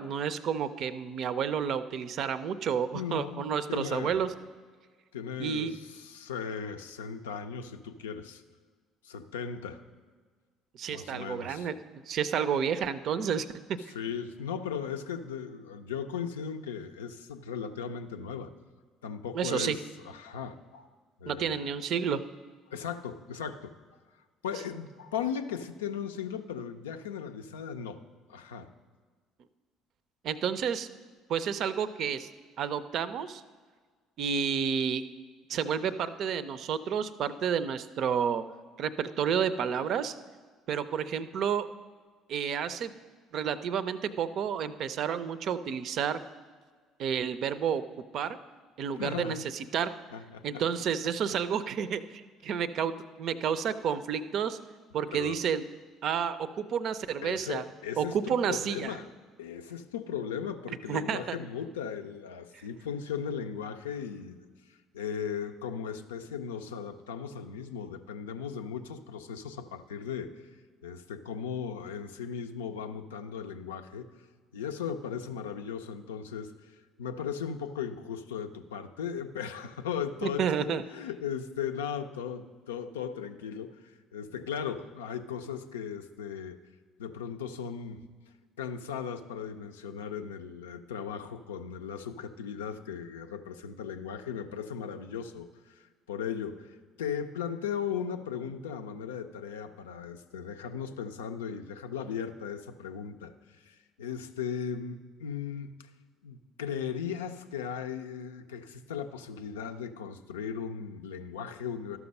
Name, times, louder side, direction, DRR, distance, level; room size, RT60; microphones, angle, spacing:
voice 1, 0.0-4.3 5.4-5.7 10.7-13.8 19.3-19.8 21.3-22.2 30.2-30.9 31.3-32.3 32.6-33.4 34.2-35.0 35.5-38.4 38.8-40.1 40.7-41.6 42.3-42.9 43.3-46.2 47.0-47.8 48.1-48.4 48.8-49.9 50.4-54.6 54.9-55.6 56.0-57.6 58.0-59.0 60.9-61.4 62.5-62.6 80.2-80.8, right 7 dB, 60° right, 13 dB, 0.5 m, -30 dB
voice 2, 2.9-4.2 5.1-8.4 9.0-9.8 10.9-11.7 13.9-18.5 19.0-20.9 21.2-21.7 22.7-23.8 24.4-28.0 28.3-28.7 49.0-49.5 50.1-50.9 55.1-55.4 57.2-58.2 58.4-59.1 59.4-70.3 70.8-74.1 74.5-86.6 87.0-88.1 88.6-105.9 106.2-112.0, left 7 dB, 85° left, 8 dB, 0.4 m, -37 dB
12.5 x 6.0 x 5.3 m, 1.5 s
hypercardioid pair, 60°, 0 cm